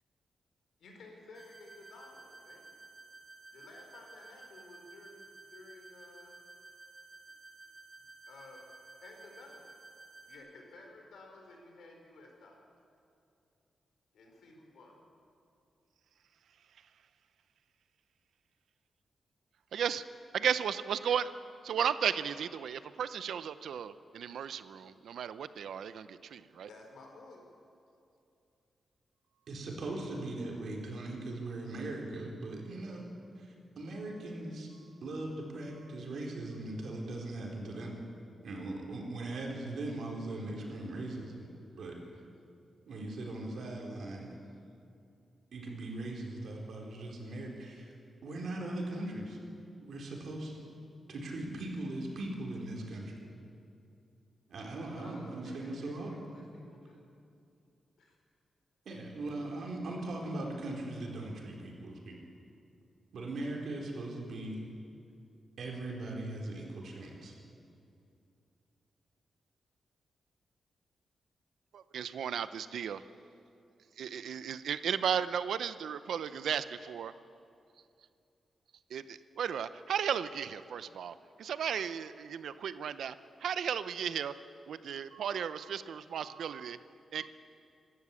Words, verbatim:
You can't segregate the dollars, man. The last time that happened was during, during uh, uh, antebellum. You had Confederate dollars and you had U S dollars. And see who won. I guess, I guess what's, what's going, so what I'm thinking is either way, if a person shows up to a, an emergency room, no matter what they are, they're going to get treated, right? That's my point. It's supposed to be that way, Tony, because we're America, but, you know, Americans love to practice racism until it doesn't happen to them. You know, when it happens to them, all of a sudden they scream racism. But when you sit on the sideline, you can be racist about it's just America. We're not other countries. We're supposed to treat people as people in this country. I don't, I don't understand what's so wrong. Yeah, well, I'm, I'm talking about the countries that don't treat people as people. But America is supposed to be everybody has an equal chance. It's worn out this deal. If anybody know what is the Republicans asking for? It, wait a minute. How the hell did we get here, first of all? Can somebody give me a quick rundown? How the hell did we get here with the party of fiscal responsibility and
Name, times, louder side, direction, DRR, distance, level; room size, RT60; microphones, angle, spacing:
voice 1, 0.8-2.7 3.5-6.3 8.0-8.6 9.0-9.7 10.3-12.6 14.1-15.0 26.7-27.4 54.9-57.0 58.0-58.2, left 2 dB, 80° left, 1 dB, 4.5 m, -54 dB
sound 1, 1.3-10.3, right 3 dB, 40° right, 5.2 m, -54 dB
voice 2, 19.7-20.0 20.3-21.3 21.6-26.7 71.7-73.0 74.0-77.1 78.9-83.1 83.4-84.3 84.7-86.8 87.1-87.3, right 8 dB, 80° right, 13 dB, 0.7 m, -35 dB
voice 3, 29.5-33.1 33.4-34.7 35.0-37.9 38.4-41.4 41.7-42.0 42.9-44.3 45.5-47.9 48.2-49.4 49.8-50.6 51.1-53.2 54.5-56.2 58.9-62.2 63.1-64.6 65.6-67.3, right 2 dB, 60° right, 0 dB, 4.2 m, -39 dB
25.5 x 12.5 x 8.4 m, 2.6 s
wide cardioid pair, 165°, 0 cm